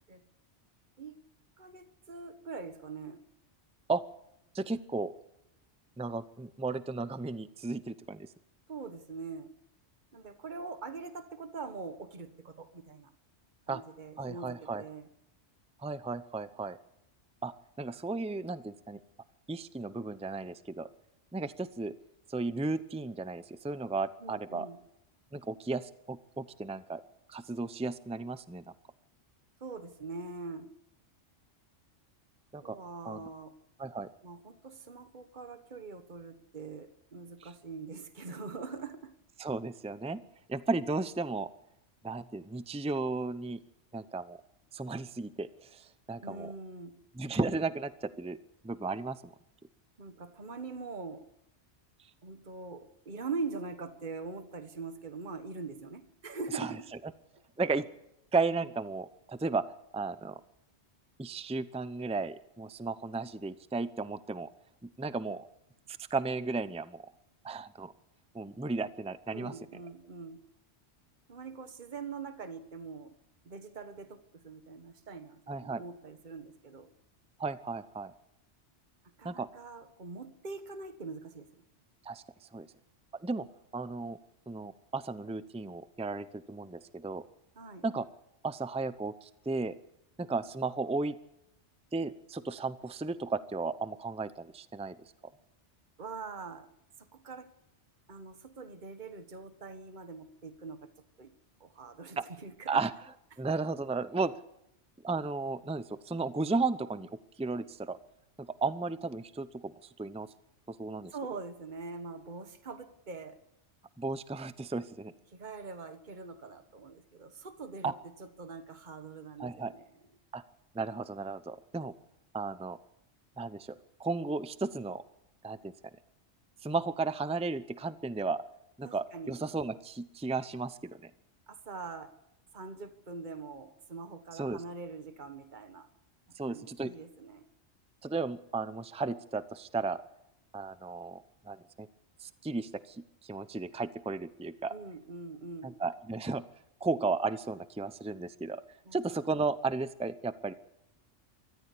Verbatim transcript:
で、いっかげつぐらいですかね。あ、じゃ、結構、長く割と長めに続いてるって感じです？そうですね。なんで、これをあげれたってことはもう起きるってことみたいな感じあ、ではいはいはい。紐づけてはいはいはいはい。あ、なんかそういう、なんていうんですかね、あ、意識の部分じゃないですけど、なんか一つそういうルーティーンじゃないですけど、そういうのがあうんあれば、うん。なんか起きやすお起きてなんか活動しやすくなりますね、なんか。そうですね。あとなんか、あのは、はいはい。まあ、ほんとスマホから距離を取るって難しいんですけど。そうですよね。やっぱりどうしても、なんていう、日常になんかもう染まりすぎて、なんうーかもん。う抜け出せなくなっちゃってる部分ありますもんね、けなんかたまにもう、ほんといらないんじゃないかって思ったりしますけど、まあ、いるんですよね。そうですよね。なんか一回なんかもう、例えば、あの、いっしゅうかんぐらい、もうスマホなしで行きたいって思っても、なんかもうふつかめぐらいにはもう、あの、もう無理だってななうんうりますよね、なんか。んうん。たまにこう自然の中に行ってもう、デジタルデトックスみたいなしたいなってはいはい。思ったりするんですけど、はいはいはい。なかななんか、かこう持っていかないって難しいですよね。確かにそうですね。あ、でも、あの、その、朝のルーティンをやられてると思うんですけど、はい。なんか朝早く起きて、なんかスマホ置いて、外散歩するとかってはあんま考えたりしてないですか？は、そこからあの外に出れる状態まで持っていくのがちょっといっこハードルというか。あ、なるほどなるもう、あの、なんでしょう、そのごじはんとかに起きられてたら、なんかあんまり多分人とかも外いなさそうなんですけど、そうですね、まあ、帽子かぶって帽子かぶってそうですよね。着替えればいけるのかなと思うんですけど、外出るあ、ってちょっとなんかハードルなんですよはいはい。ね。あ、なるほどなるほど。でも、あの、なんでしょう、今後一つの、なんていうんですかね、スマホから離れるって観点では、なんか良確かに、さそうな気気がしますけどね。朝さんじゅっぷんでもスマホからそうです。離れる時間みたいな、確そうです。ちょっとかにいいですね。例えば、あの、もし晴れてたとしたら、あの、なんですかね、すっきりしたき気持ちで帰ってこれるっていうか、うんうんうん。なんか色々効果はありそうな気はするんですけど、ちょっとそこ確かに。のあれですかね、やっぱり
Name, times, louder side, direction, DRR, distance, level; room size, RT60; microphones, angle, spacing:
voice 1, 1.6-3.2 8.7-9.5 10.1-13.1 13.7-15.1 24.2-24.8 29.6-30.7 32.6-33.6 34.2-39.1 46.2-47.0 50.0-51.3 52.2-56.9 69.3-70.4 71.3-73.1 73.4-76.9 79.2-81.6 87.5-87.8 96.0-96.7 97.0-97.5 98.1-100.9 101.2-101.3 101.6-102.8 111.1-113.4 115.3-119.8 128.8-129.3 131.5-132.2 132.5-135.9 136.5-137.4 144.7-145.8 148.8-149.0, right 4 dB, 45° right, 9 dB, 1.6 m, -43 dB
voice 2, 4.5-5.1 6.0-8.3 13.7-13.8 14.2-14.8 15.8-16.8 17.4-19.0 19.5-20.9 21.3-21.9 22.3-24.7 25.3-27.0 27.3-28.6 32.5-32.8 33.0-33.2 33.8-34.1 39.4-40.2 40.5-41.5 42.0-43.6 43.9-44.4 44.7-46.5 47.2-48.4 48.6-49.2 56.5-56.7 57.6-57.9 58.3-59.6 59.9-60.4 61.2-64.5 65.0-65.5 66.1-67.0 67.4-67.9 68.3-69.5 75.5-75.8 77.4-78.1 79.2-79.5 82.0-82.2 82.5-82.7 83.2-83.5 83.7-84.2 84.5-87.2 87.8-88.1 88.4-89.7 90.2-91.2 91.9-95.0 102.2-102.3 102.7-102.9 103.4-104.3 105.0-107.1 107.4-108.0 108.4-109.6 110.0-110.3 110.7-111.1 114.0-115.1 117.8-117.9 119.4-119.7 120.3-120.4 120.7-121.9 122.3-122.8 123.4-125.0 125.4-125.7 126.6-128.4 128.8-131.1 134.3-134.6 136.4-136.9 138.0-140.0 140.5-141.9 142.2-143.0 143.2-144.7 145.6-146.4 146.8-148.6 148.9-150.5, right 3 dB, 5° right, 13 dB, 0.6 m, -34 dB
24.0 x 14.5 x 8.5 m, 0.81 s
omnidirectional pair, 1.2 m